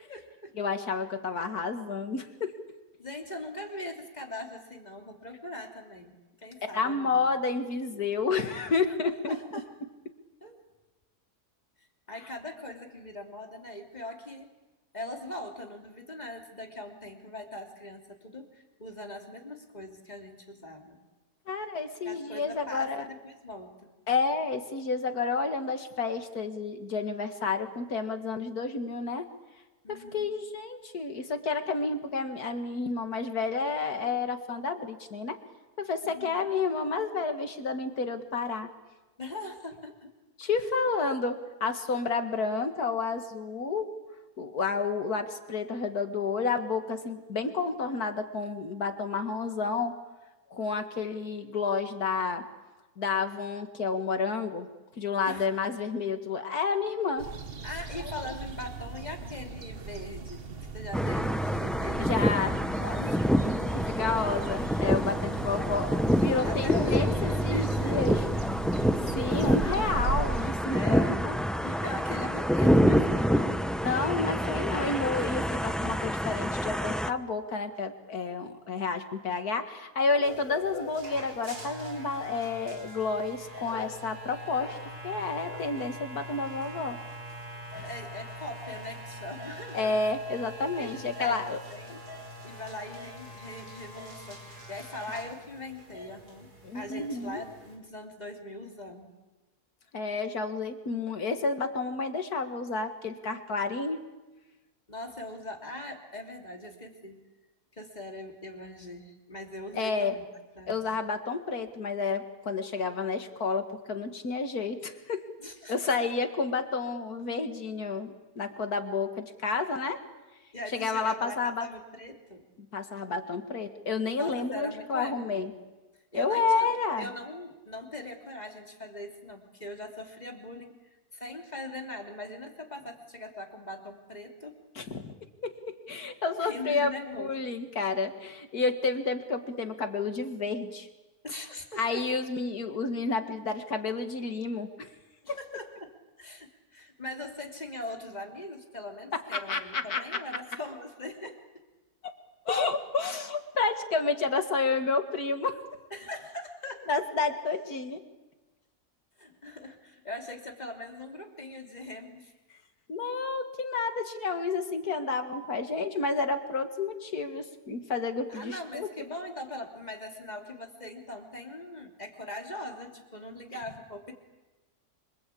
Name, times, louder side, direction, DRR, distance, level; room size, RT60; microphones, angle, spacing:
voice 1, 0.0-0.5 3.0-7.3 7.8-8.1 9.0-9.7 10.4-10.6 11.8-14.5 14.9-21.0 22.0-23.9 29.8-30.3 36.0-36.5 39.2-40.1 55.2-55.5 57.6-60.5 60.7-62.1 62.8-63.8 66.4-68.7 69.4-69.6 70.7-71.2 71.6-73.6 87.8-89.9 90.8-92.0 92.4-99.1 104.9-107.3 107.7-110.2 110.5-110.9 115.4-115.9 120.5-122.4 124.1-125.6 126.1-130.8 131.1-134.6 136.4-137.4 141.2-142.1 145.2-145.9 146.2-151.4 155.9-156.9 159.2-162.3 168.3-174.1, left 1 dB, 25° left, 2 dB, 3.2 m, -41 dB
voice 2, 0.6-2.5 6.7-9.4 21.5-23.1 24.1-29.3 29.9-35.4 35.8-38.7 40.4-43.9 44.4-49.9 50.5-52.4 53.0-54.7 55.0-57.3 58.1-58.2 62.0-62.5 63.7-68.2 69.2-71.4 73.8-87.0 87.7-87.9 89.7-91.6 91.9-92.0 96.6-97.4 99.9-104.0 109.7-110.1 110.7-115.2 115.7-120.0 120.7-121.7 122.6-125.5 126.1-127.1 134.8-135.1 135.4-136.9 137.2-140.9 141.8-144.9 145.3-145.4 149.1-150.2 152.0-152.1 152.5-155.6 156.9-158.0 162.9-168.9, left 4 dB, 65° left, 7 dB, 2.4 m, -30 dB
sound 1, 57.2-70.5, right 4 dB, 40° right, 1.4 m, -38 dB
sound 2, 60.9-77.1, equal, ahead, 0.4 m, -27 dB
sound 3, 80.2-97.8, equal, 70° right, 5.8 m, -44 dB
26.0 x 25.5 x 8.6 m, 1.1 s
omnidirectional pair, 1.7 m